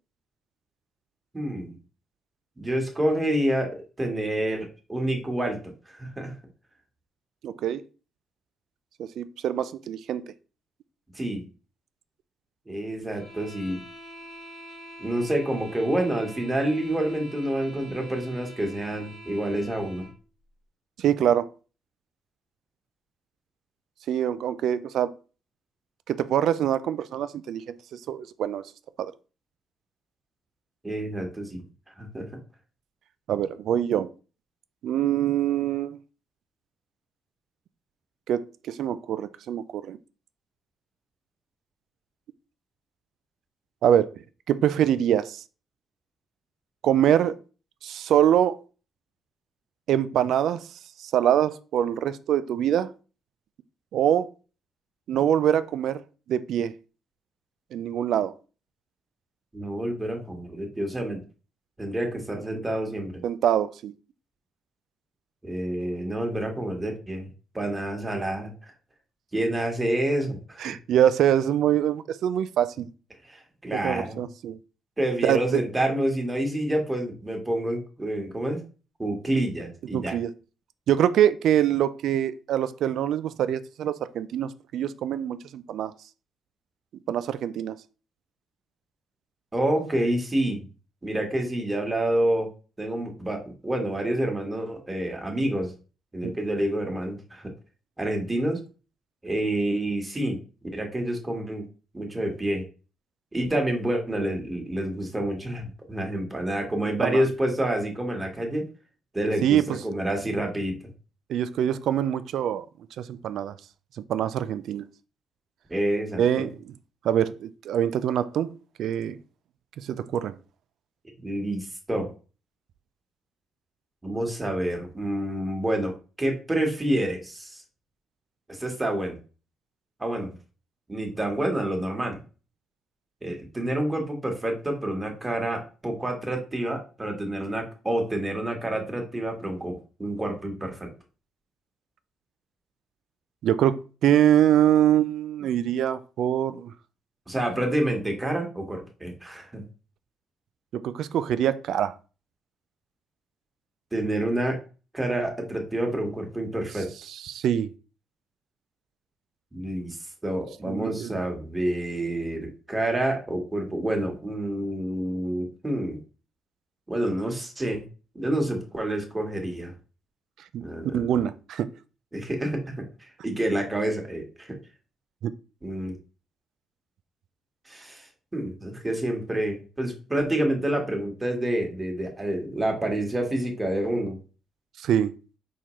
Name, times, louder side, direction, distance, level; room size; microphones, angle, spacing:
voice 1, 1.3-1.8 2.6-5.6 5.9-6.3 11.1-11.4 12.7-13.8 15.0-20.1 30.8-31.6 32.0-32.3 59.5-61.2 61.8-63.2 65.4-67.3 67.5-68.5 69.3-70.7 73.3-74.2 75.0-78.6 79.0-80.2 89.5-90.7 91.0-92.5 92.8-95.7 96.1-97.5 98.0-98.6 99.2-100.4 100.7-101.6 101.9-102.7 103.3-108.7 109.1-110.8 115.7-116.5 121.2-122.1 124.0-127.6 128.5-129.2 130.0-130.3 130.9-132.2 133.2-140.9 147.3-149.6 153.9-154.6 154.9-156.9 159.5-160.0 160.2-166.0 166.9-167.8 168.1-169.7 170.6-171.2 172.1-172.9 173.2-174.6 175.6-176.0 177.7-178.1 178.3-184.2, right 1 dB, 20° right, 1.4 m, -28 dB
voice 2, 7.4-7.8 9.0-10.3 21.0-21.5 24.1-25.1 26.1-28.6 29.0-29.1 33.3-34.1 34.8-36.0 38.3-40.0 43.8-44.1 44.5-45.4 46.8-47.4 47.8-48.6 49.9-50.6 51.0-52.9 53.9-54.3 55.1-56.0 56.3-56.7 57.7-58.3 63.2-63.9 70.6-72.9 73.7-74.6 75.2-75.6 79.9-80.3 80.9-85.9 87.1-87.8 96.2-96.3 107.0-107.3 109.4-109.8 111.3-112.7 113.0-113.6 114.0-114.9 116.2-116.5 117.0-118.5 118.8-119.2 119.8-120.4 143.4-146.7 150.7-151.9 156.5-156.6 157.1-157.7 160.7-161.1 170.5-170.6 170.9-171.7 175.2-175.3 184.8-185.1, right 10 dB, 75° right, 0.4 m, -24 dB
sound 1, 13.1-20.2, equal, 60° left, 1.2 m, -45 dB
4.4 x 3.6 x 3.1 m
cardioid pair, 90°, 0 cm